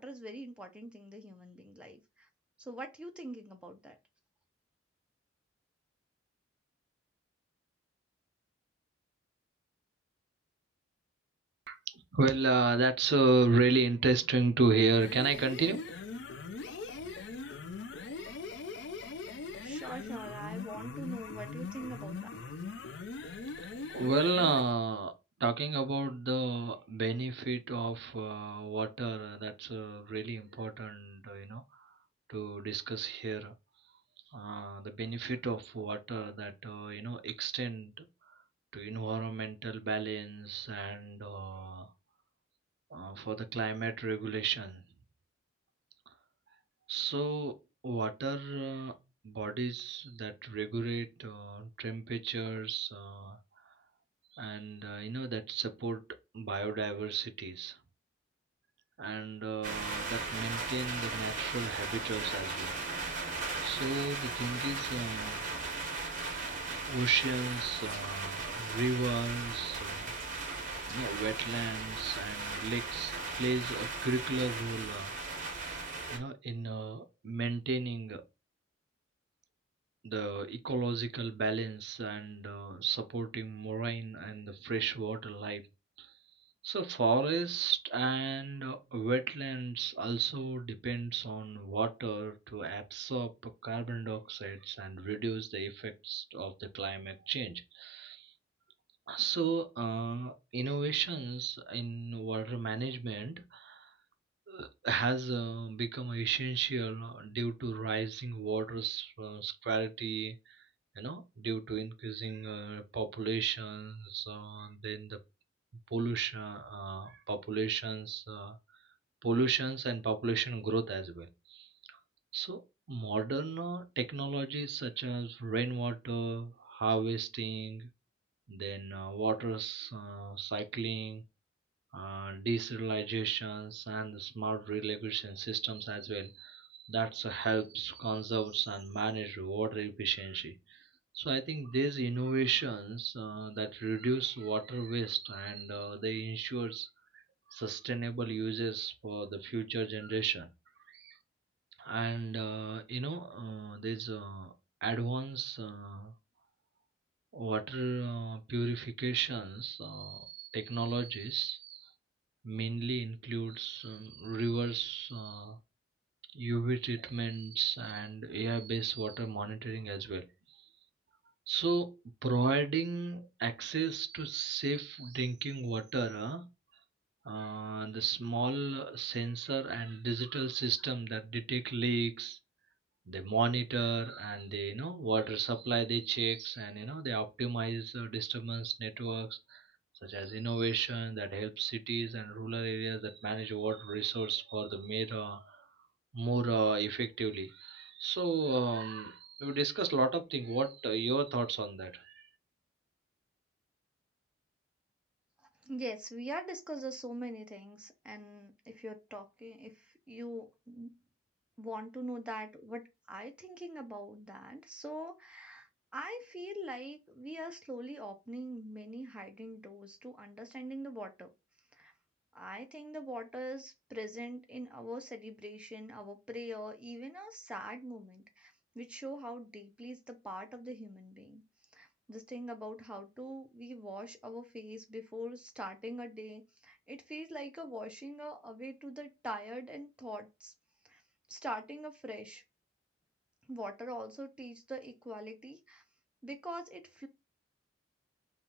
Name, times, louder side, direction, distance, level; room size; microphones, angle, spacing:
voice 1, 0.0-2.3 2.6-4.0 19.6-22.3 205.6-210.9 211.6-221.3 221.7-221.9 222.3-231.4 231.7-240.5 240.8-241.0 241.3-242.4 243.5-245.8 246.2-247.1, right 1 dB, 5° right, 0.5 m, -44 dB
voice 2, 11.7-15.9 18.2-18.3 23.9-25.1 25.4-31.9 32.3-33.5 34.3-38.1 38.7-41.9 42.9-44.9 46.9-47.6 47.8-48.9 49.2-53.4 54.3-56.0 56.3-57.8 59.0-62.8 63.6-65.5 66.9-70.1 70.9-75.4 76.1-78.2 80.0-85.6 86.0-86.1 86.6-98.3 99.1-103.9 104.5-110.4 111.0-115.2 115.9-118.6 119.2-122.0 122.3-127.9 128.5-131.2 131.9-140.8 141.1-146.9 147.1-147.2 147.5-150.5 150.9-151.2 151.8-154.5 154.8-156.1 157.3-161.9 162.4-165.6 166.3-170.6 171.5-171.9 172.2-176.5 177.2-182.4 183.1-189.6 190.0-195.7 196.1-202.3, right 4 dB, 60° right, 0.5 m, -34 dB
sound 1, 14.9-24.7, left 4 dB, 65° left, 0.4 m, -41 dB
sound 2, 59.6-76.2, right 3 dB, 45° right, 1.1 m, -37 dB
5.3 x 2.4 x 2.9 m
head